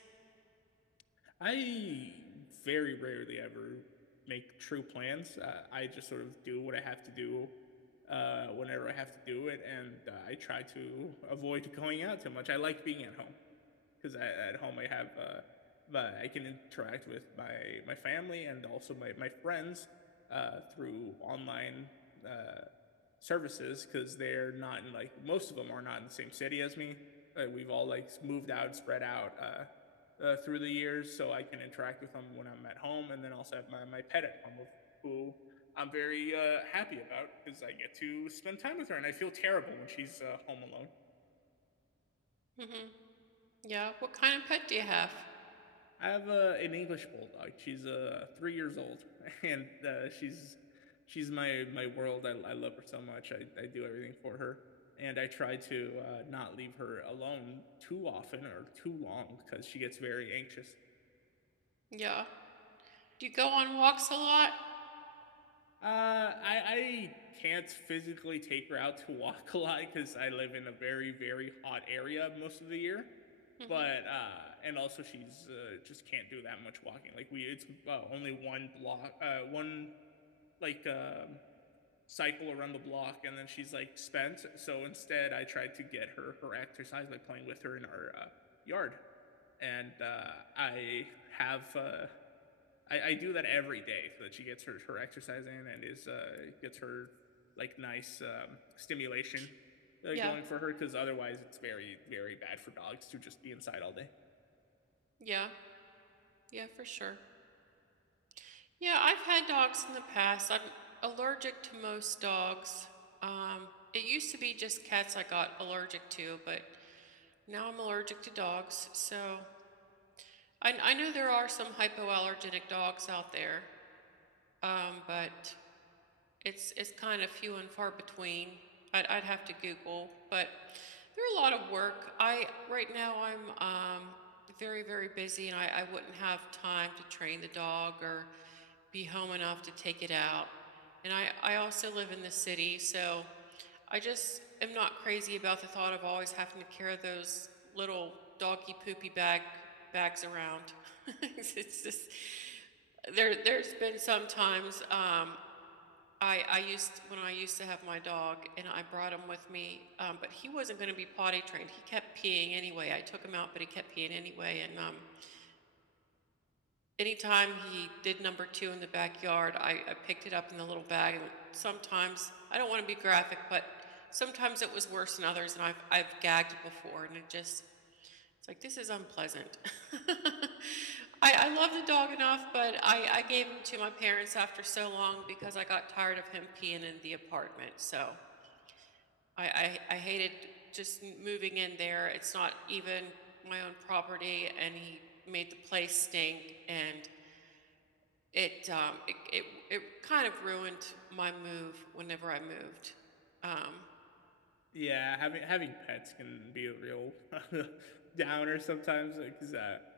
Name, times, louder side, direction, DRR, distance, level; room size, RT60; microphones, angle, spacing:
voice 1, 1.4-3.8 4.3-7.5 8.0-13.3 14.0-15.4 15.9-19.9 20.3-21.9 22.2-22.7 23.2-27.0 27.4-29.7 30.2-34.7 35.0-35.3 35.7-40.9 46.0-50.5 51.1-54.6 55.0-60.7 65.8-73.0 73.7-79.9 80.6-81.4 82.1-88.3 88.7-89.0 89.6-92.2 92.9-97.1 97.6-99.5 100.0-104.1 204.7-209.8, left 7 dB, 80° left, 17 dB, 0.4 m, -39 dB
voice 2, 42.6-42.9 43.6-45.2 61.9-62.3 63.2-64.5 73.6-73.7 100.1-100.4 105.2-105.5 106.5-107.2 108.4-110.7 111.0-112.9 113.2-113.7 113.9-117.2 117.5-119.5 120.2-123.7 124.6-125.6 126.4-128.6 128.9-134.1 134.6-138.7 138.9-140.5 141.0-143.3 143.5-147.5 147.7-149.4 149.9-152.7 153.0-155.4 156.2-165.5 167.0-173.2 173.5-173.6 173.9-177.6 178.0-178.2 178.6-180.3 180.6-188.2 188.8-188.9 189.4-190.3 190.7-193.1 193.4-195.0 195.3-196.4 196.7-197.0 198.3-199.0 199.2-202.9 203.4-203.8, right 6 dB, 40° right, 13 dB, 0.4 m, -35 dB
28.5 x 9.6 x 5.2 m, 2.9 s
head